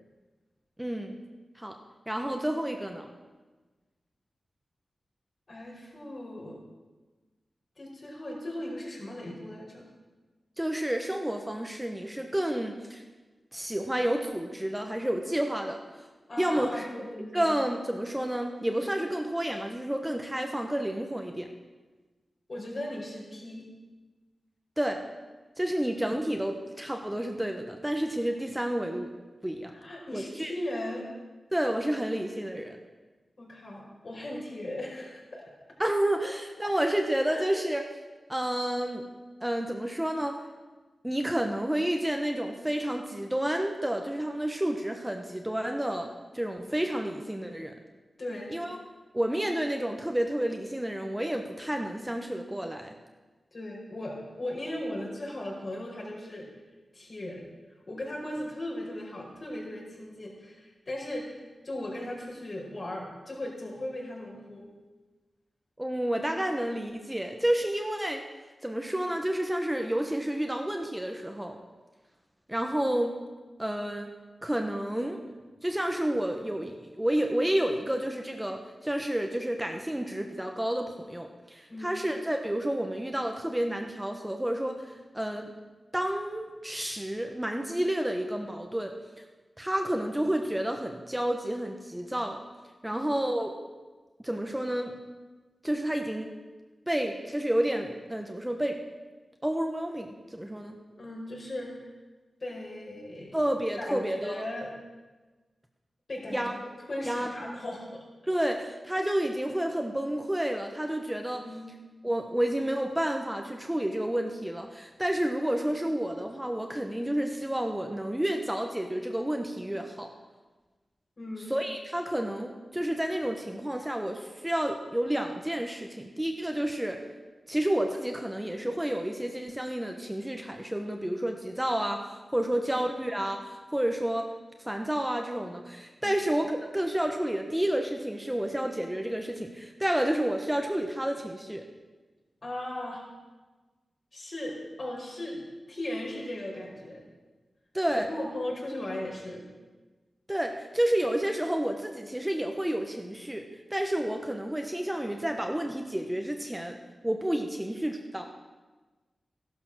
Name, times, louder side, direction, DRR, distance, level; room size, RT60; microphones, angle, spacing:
voice 1, 0.8-1.2 1.5-1.7 2.1-3.1 10.6-13.0 13.5-15.8 16.4-16.9 17.3-21.5 24.8-25.0 25.6-29.1 29.4-29.7 30.1-30.5 31.5-32.8 35.8-37.8 38.3-39.0 39.4-40.3 41.0-46.1 46.3-47.7 48.5-48.8 49.1-52.9 65.8-68.2 68.6-71.6 72.5-73.2 73.6-74.1 74.4-75.2 75.6-85.5 85.9-88.9 89.6-92.4 92.8-93.5 94.2-94.9 95.6-96.3 96.9-98.8 99.4-100.8 103.3-104.4 106.3-106.5 107.1-107.3 108.3-111.4 112.0-120.1 121.5-127.0 127.5-134.3 134.6-141.6 147.7-148.1 150.3-153.4 153.7-156.8 157.0-158.3, right 1 dB, 10° right, 3 dB, 1.1 m, -30 dB
voice 2, 5.5-6.6 7.8-9.8 16.3-17.5 22.5-23.7 29.7-31.1 33.4-35.5 36.8-37.0 37.3-37.5 48.2-48.6 53.5-56.5 56.9-57.4 57.9-64.7 81.7-82.0 92.8-93.0 101.0-101.9 102.4-103.4 103.8-104.7 106.1-106.5 106.9-107.9 111.4-111.6 121.2-121.6 132.4-132.5 136.0-136.2 142.4-143.0 144.1-145.4 145.7-147.0 147.9-149.4, left 1 dB, 50° left, -2 dB, 5.0 m, -37 dB
14.0 x 12.0 x 6.3 m, 1.3 s
wide cardioid pair, 85°, 0 cm